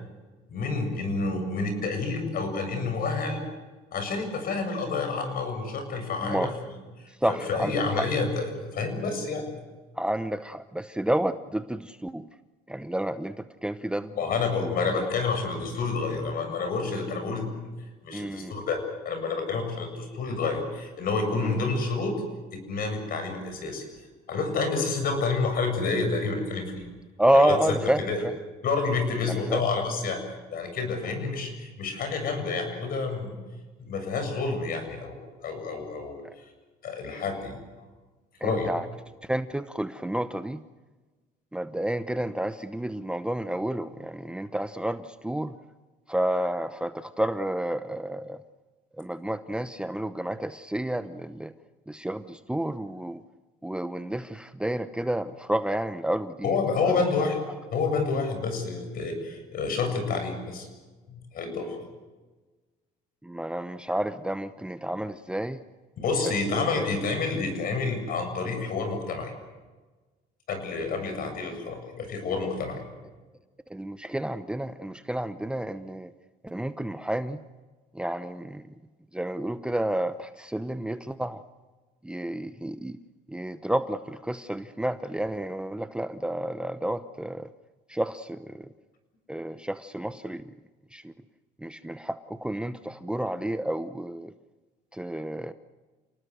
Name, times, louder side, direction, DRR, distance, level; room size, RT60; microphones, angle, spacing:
voice 1, 0.5-3.4 3.9-6.5 7.3-9.6 14.2-17.5 18.0-22.1 22.5-23.8 24.3-26.8 27.3-27.6 28.1-28.2 28.6-30.2 30.5-33.4 33.8-36.2 36.8-37.5 38.4-38.7 56.4-57.4 57.7-60.7 61.1-61.8 66.0-69.3 70.5-72.8, left 4 dB, 60° left, 6 dB, 7.4 m, -29 dB
voice 2, 6.2-6.5 7.2-8.1 10.0-12.2 12.7-14.2 14.6-15.1 18.1-18.5 21.4-21.6 27.2-28.3 29.3-29.6 38.4-38.9 39.3-40.6 41.5-45.6 46.1-48.4 49.0-51.5 51.9-53.2 53.6-56.5 56.8-57.3 63.2-65.6 66.2-66.9 73.7-76.1 76.4-77.4 77.9-78.7 79.1-81.4 82.0-83.0 83.3-87.5 87.9-88.7 89.3-90.4 90.9-91.1 91.6-94.3 94.9-95.5, right 1 dB, 5° right, 11 dB, 0.8 m, -30 dB
28.5 x 19.0 x 8.0 m, 1.3 s
cardioid pair, 110°, 17 cm